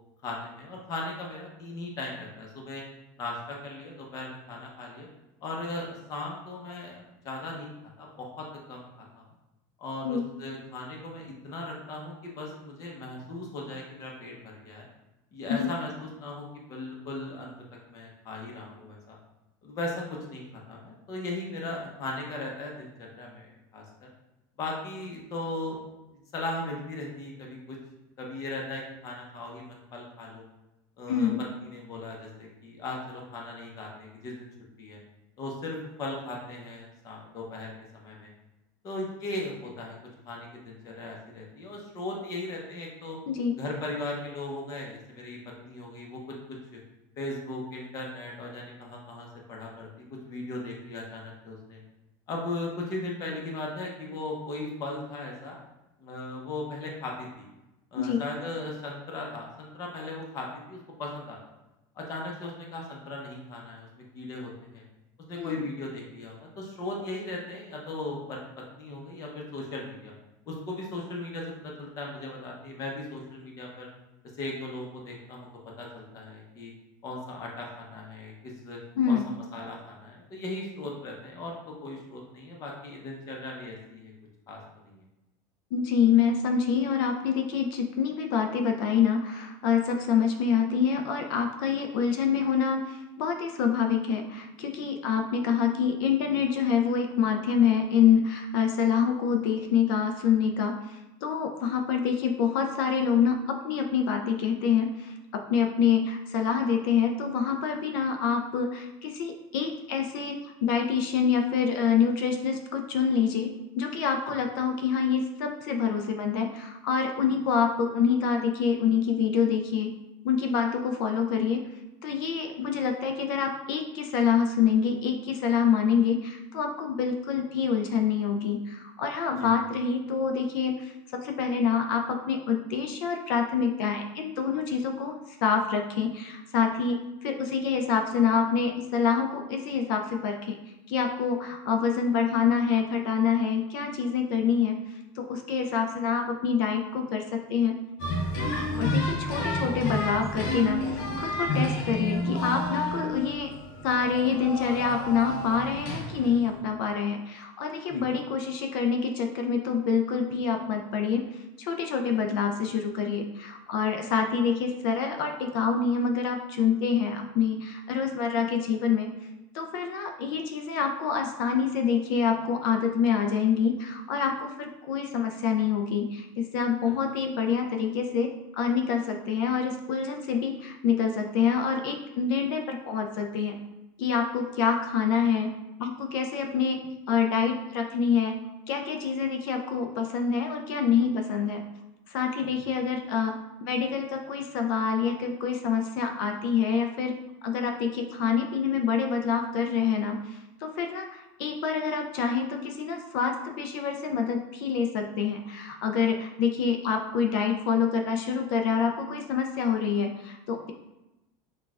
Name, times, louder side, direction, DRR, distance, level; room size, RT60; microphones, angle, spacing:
voice 1, 0.2-2.8 3.2-5.1 5.4-7.7 8.0-9.2 9.8-14.9 15.3-17.6 17.9-19.2 19.6-24.1 24.6-25.8 26.3-27.8 28.2-30.4 31.0-31.3 31.6-34.5 34.8-35.0 35.4-38.3 38.8-40.0 40.2-43.2 43.6-45.4 45.7-46.8 47.2-51.8 52.3-55.6 56.0-57.5 57.9-61.4 62.0-64.8 65.2-70.1 70.5-73.9 74.4-75.5 75.8-76.7 77.0-78.8 79.1-84.1 84.5-85.0 129.4-129.5 157.9-158.0 192.4-192.6, left 2 dB, 30° left, -1 dB, 0.7 m, -38 dB
voice 2, 31.1-31.4 43.3-43.6 57.9-58.2 65.4-65.7 79.0-79.2 85.7-119.9 120.2-121.6 122.0-140.6 140.9-144.8 145.2-147.8 148.7-153.5 153.8-169.1 169.5-183.6 184.0-188.4 188.7-191.6 192.1-193.4 193.6-197.2 197.4-210.7, left 7 dB, 80° left, 4 dB, 0.4 m, -26 dB
sound 1, 148.0-156.6, left 1 dB, 65° left, 0.8 m, -30 dB
5.9 x 2.3 x 2.4 m, 0.95 s
cardioid pair, 175°, 11 cm